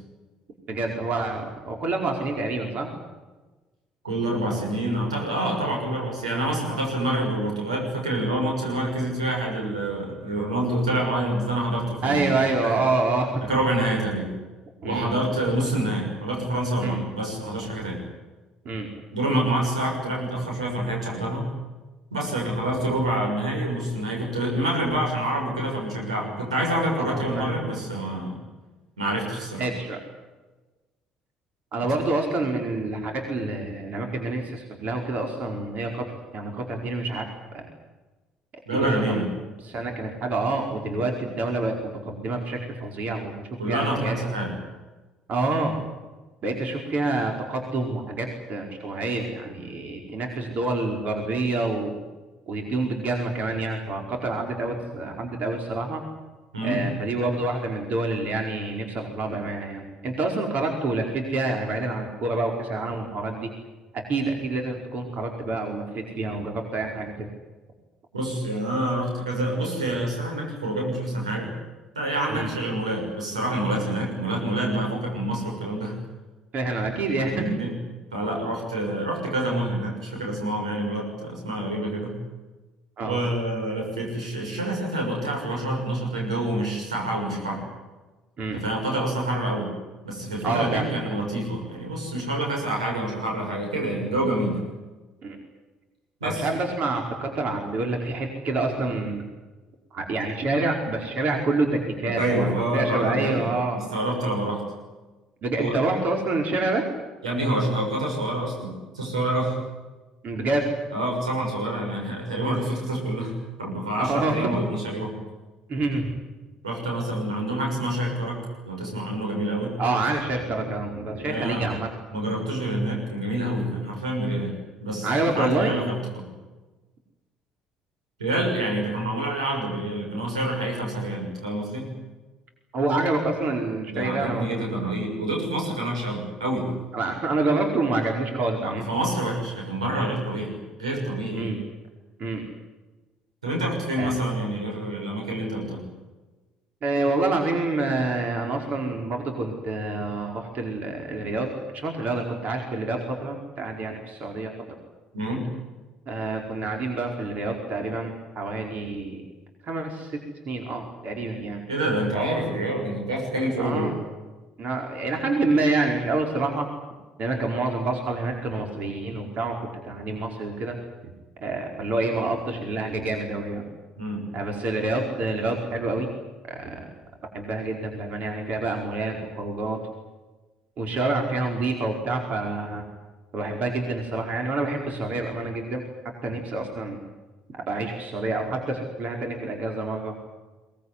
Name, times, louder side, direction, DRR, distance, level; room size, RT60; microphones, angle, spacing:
voice 1, 0.7-2.9 12.0-13.4 14.8-15.1 16.8-17.0 18.6-18.9 27.0-27.5 29.6-30.0 31.7-36.0 36.3-37.2 37.5-37.7 38.7-39.2 39.6-41.8 42.0-43.4 43.7-44.1 45.3-45.8 46.4-51.9 52.5-56.0 56.6-63.5 64.1-67.3 72.3-72.5 76.5-77.5 83.0-83.2 88.4-88.6 90.4-90.8 91.1-91.2 95.2-95.4 96.2-99.2 99.9-103.8 105.4-106.9 110.2-110.7 114.0-114.4 115.7-116.1 119.8-121.9 125.0-125.8 132.7-134.5 136.9-138.8 141.3-141.6 142.2-142.4 144.0-144.1 146.8-154.5 156.1-159.2 159.6-160.2 160.5-161.6 163.6-163.9 164.6-166.7 167.2-170.8 171.4-173.6 174.3-176.1 176.5-176.8 177.3-179.8 180.8-182.9 183.3-185.8 186.2-187.0 187.7-190.1, right 2 dB, 50° right, 3 dB, 4.9 m, -27 dB
voice 2, 4.0-12.8 13.5-14.3 14.8-18.0 19.1-21.5 22.1-28.4 29.0-29.7 31.8-31.9 38.7-39.3 43.6-44.5 56.5-56.8 68.1-71.5 71.9-76.0 77.2-77.7 78.1-82.2 83.0-87.6 88.5-89.7 90.0-94.6 96.2-96.5 102.2-104.6 105.6-105.8 107.2-109.6 110.9-115.2 116.6-119.8 121.2-121.7 122.1-124.5 124.8-126.3 128.2-131.9 133.9-136.7 138.6-141.5 143.4-145.8 155.1-155.4 161.7-163.9 174.0-174.2, right 1 dB, 85° right, 0 dB, 6.5 m, -27 dB
23.0 x 21.0 x 9.8 m, 1.2 s
figure-of-eight pair, 55°, 3 cm